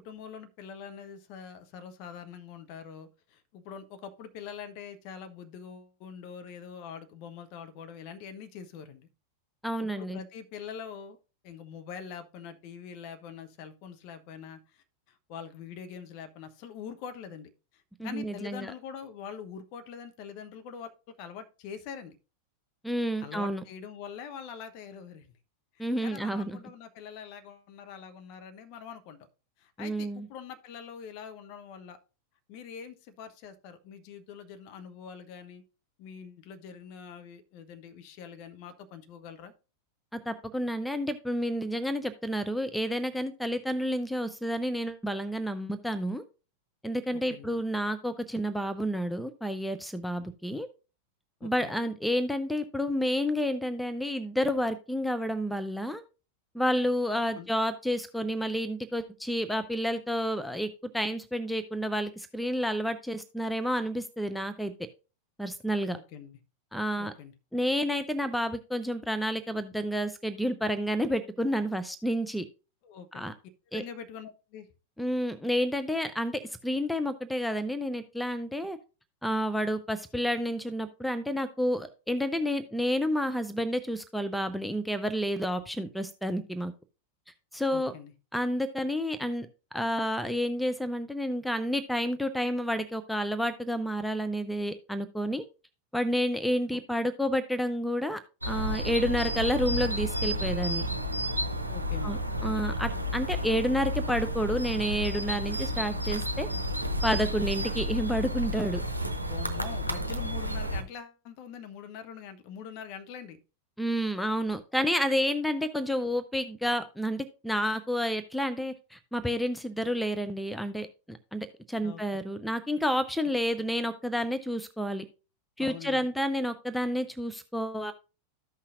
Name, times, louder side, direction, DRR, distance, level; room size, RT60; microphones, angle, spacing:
voice 1, 0.0-9.1 10.0-11.2 11.4-14.6 15.1-17.5 18.0-22.1 23.2-25.3 25.8-29.2 29.6-32.0 32.5-35.6 36.0-39.5 47.1-47.5 51.4-51.8 57.3-57.5 65.9-66.4 67.0-67.3 72.8-73.3 73.7-74.7 87.7-88.1 96.7-96.8 101.7-102.2 109.3-113.4 121.8-122.0 125.6-126.1, left 7 dB, 45° left, 8 dB, 0.8 m, -44 dB
voice 2, 9.6-10.2 18.0-18.7 22.8-23.6 25.8-26.6 29.8-30.3 40.1-46.2 46.8-50.7 51.4-56.0 56.5-64.7 65.4-66.0 66.7-67.1 67.5-72.5 73.1-73.3 73.7-73.8 75.0-78.8 79.2-86.7 87.5-87.9 88.3-89.5 89.7-95.4 95.9-98.2 98.5-100.8 102.0-106.5 107.0-108.8 113.8-125.0 125.6-127.9, equal, ahead, 11 dB, 0.5 m, -30 dB
sound 1, 98.4-110.8, equal, 85° right, 0.7 m, -31 dB
13.5 x 5.6 x 2.5 m, 0.32 s
figure-of-eight pair, 90°, 0 cm